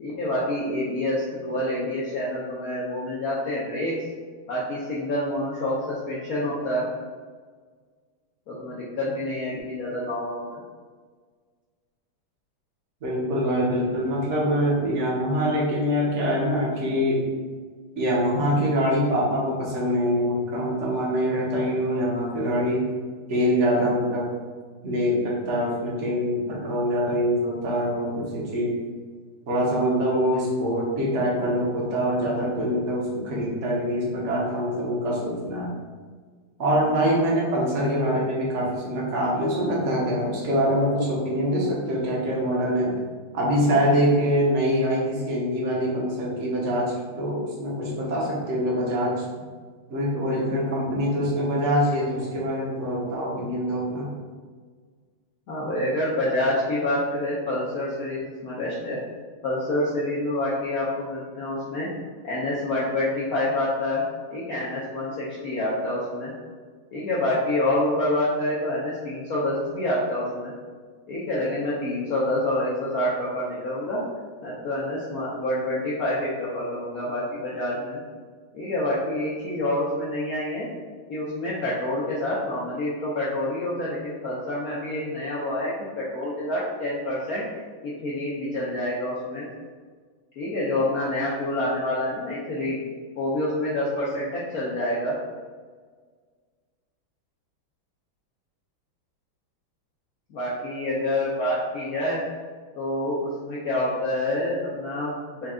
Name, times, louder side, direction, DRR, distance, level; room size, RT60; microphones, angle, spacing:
voice 1, 0.0-3.9 4.5-6.8 8.5-10.6 55.5-59.0 59.4-61.9 62.2-64.0 64.3-66.3 66.9-70.5 71.1-74.0 74.4-78.0 78.5-80.7 81.1-89.5 90.4-92.8 93.2-95.1 100.3-102.2 102.8-105.5, left 1 dB, 65° left, -7 dB, 0.9 m, -27 dB
voice 2, 13.0-17.2 18.0-22.8 23.3-24.2 24.8-28.7 29.5-35.7 36.6-42.9 43.3-49.1 49.9-54.1, equal, 45° right, -4 dB, 1.0 m, -24 dB
4.4 x 2.3 x 3.6 m, 1.5 s
omnidirectional pair, 2.2 m